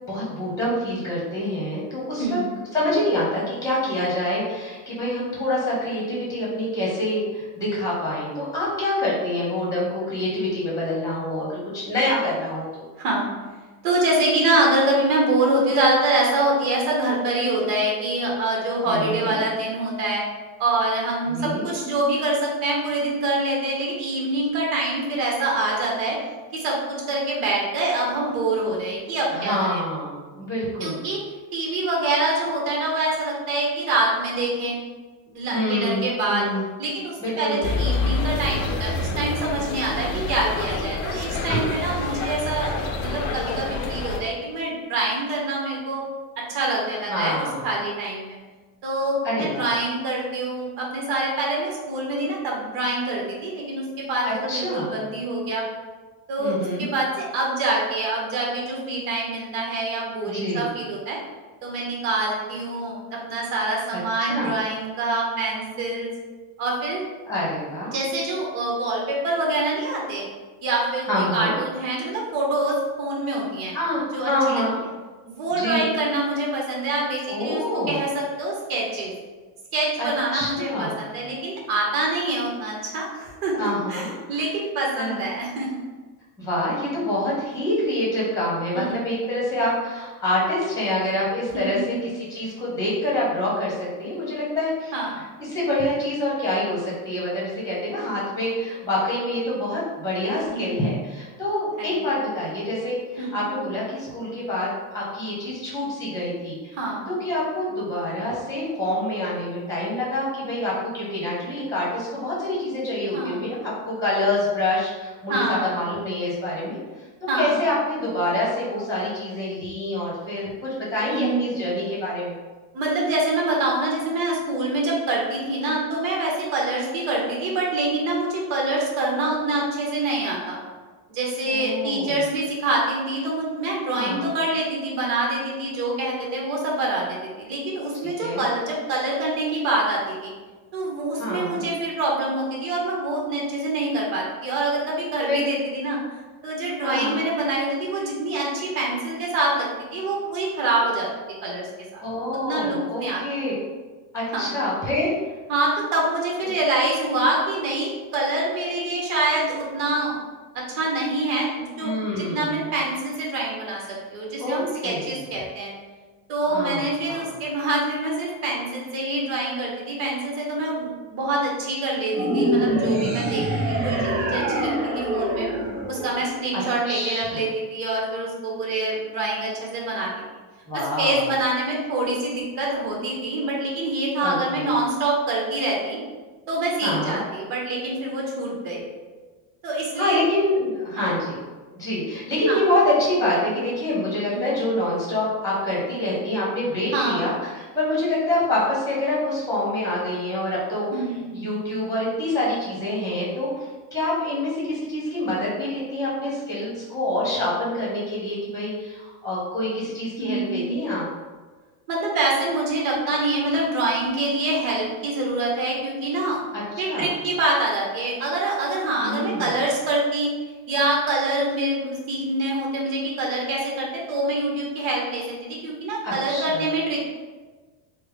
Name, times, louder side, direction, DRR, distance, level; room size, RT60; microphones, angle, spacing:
voice 1, 0.1-2.4 2.7-12.8 18.8-19.4 21.3-21.7 29.3-31.0 35.5-36.6 37.2-37.7 41.5-41.6 46.9-47.6 49.2-49.7 54.2-54.9 56.4-56.9 60.3-60.7 63.9-64.5 67.3-68.0 71.1-71.5 73.7-74.8 75.6-75.8 77.3-78.0 80.0-80.1 80.3-81.1 83.5-84.4 84.9-85.2 86.4-95.0 95.4-106.8 107.1-116.8 117.3-122.4 131.5-132.1 133.9-134.3 138.2-138.4 141.1-141.6 145.2-145.4 146.8-147.2 152.0-153.5 154.1-155.1 156.4-156.5 161.8-162.7 164.4-165.2 166.5-167.2 176.5-177.4 180.7-181.3 184.2-184.7 186.8-187.2 189.9-191.4 191.7-201.0 201.3-203.5 203.9-211.1 216.5-217.1 219.0-219.6 226.0-226.7, left 1 dB, 10° left, -6 dB, 0.9 m, -26 dB
voice 2, 2.2-2.5 13.0-13.3 13.8-20.2 20.6-26.2 26.5-29.8 30.8-31.2 31.5-34.8 35.3-36.5 36.8-46.0 46.4-48.4 48.8-55.6 56.3-61.2 61.6-63.0 63.3-66.1 66.6-67.0 67.9-70.2 70.6-73.8 74.1-74.6 75.2-77.6 77.9-79.1 79.7-85.8 88.7-89.1 91.5-92.1 94.9-95.2 100.3-100.8 101.8-102.0 103.2-103.5 106.8-107.1 113.1-113.5 115.3-115.7 117.3-117.6 121.1-121.4 122.7-130.6 131.1-140.3 140.7-146.0 146.4-151.1 151.4-151.7 151.9-152.0 152.5-153.2 154.3-154.5 155.5-160.2 160.5-165.7 166.3-175.5 175.9-180.1 180.7-186.0 186.5-188.8 189.6-190.2 191.0-191.1 192.5-192.6 194.3-194.5 196.9-197.3 200.9-201.3 210.2-210.8 211.9-216.4 216.8-220.3 220.7-227.1, right 2 dB, 65° right, -2 dB, 1.1 m, -25 dB
sound 1, 37.6-44.2, left 3 dB, 65° left, 0.6 m, -27 dB
sound 2, 172.1-176.6, right 1 dB, 25° right, 0.4 m, -24 dB
3.5 x 2.1 x 3.3 m, 1.3 s
supercardioid pair, 145°, 45 cm